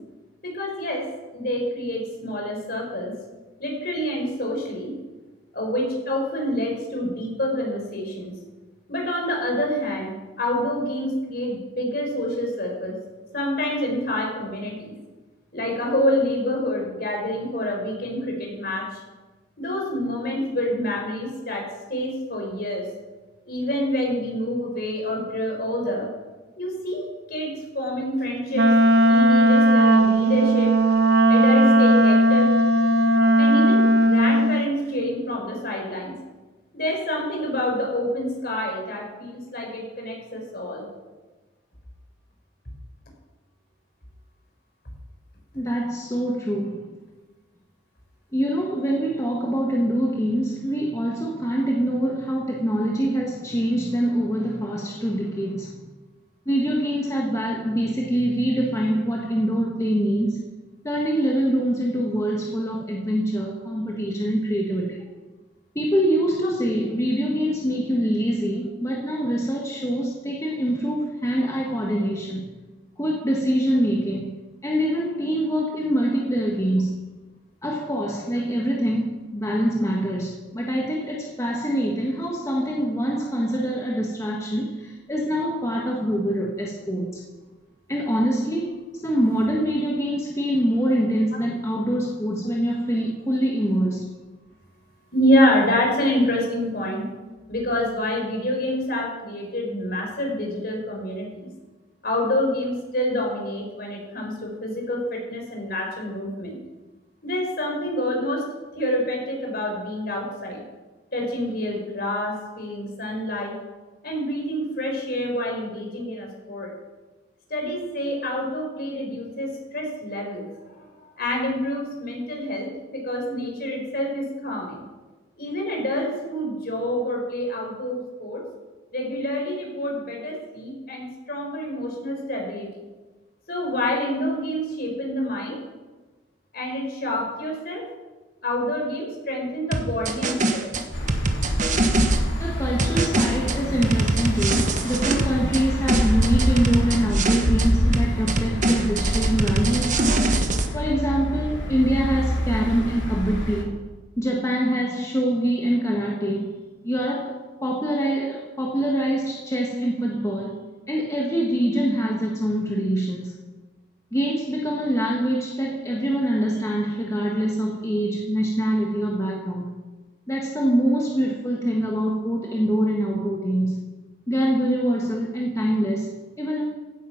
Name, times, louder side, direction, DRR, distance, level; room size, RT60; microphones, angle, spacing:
voice 1, 0.4-1.1 1.3-3.1 3.6-4.9 5.5-8.3 8.9-13.0 13.3-14.9 15.5-19.0 19.6-22.9 23.4-26.1 26.6-27.0 27.3-28.7 29.1-30.7 31.3-32.5 33.4-36.1 36.7-40.8 95.1-97.1 97.5-101.5 102.0-106.6 107.2-108.5 108.7-110.6 111.1-113.6 114.0-116.7 117.5-120.9 121.2-124.8 125.4-128.4 128.9-132.7 133.5-135.6 136.5-137.8 138.4-140.7, left 1 dB, 55° left, 0 dB, 4.8 m, -27 dB
Wind instrument woodwind instrument, 28.5-34.6, right 1 dB, 60° right, 0.8 m, -17 dB
voice 2, 45.5-46.9 48.3-55.7 56.4-60.5 60.8-65.0 65.7-72.4 73.0-74.3 74.6-77.0 77.6-87.2 87.9-88.8 89.0-94.0 142.4-150.1 150.7-153.7 154.2-156.6 156.8-163.3 164.1-169.7 170.3-173.8 174.3-176.6, equal, 15° left, -2 dB, 1.6 m, -24 dB
sound 1, 139.7-142.2 142.8-145.6 145.9-147.7 147.9-150.7, right 2 dB, 40° right, 1.2 m, -23 dB
sound 2, 140.9-153.6, equal, 80° left, 2.6 m, -26 dB
16.0 x 9.7 x 5.9 m, 1.2 s
head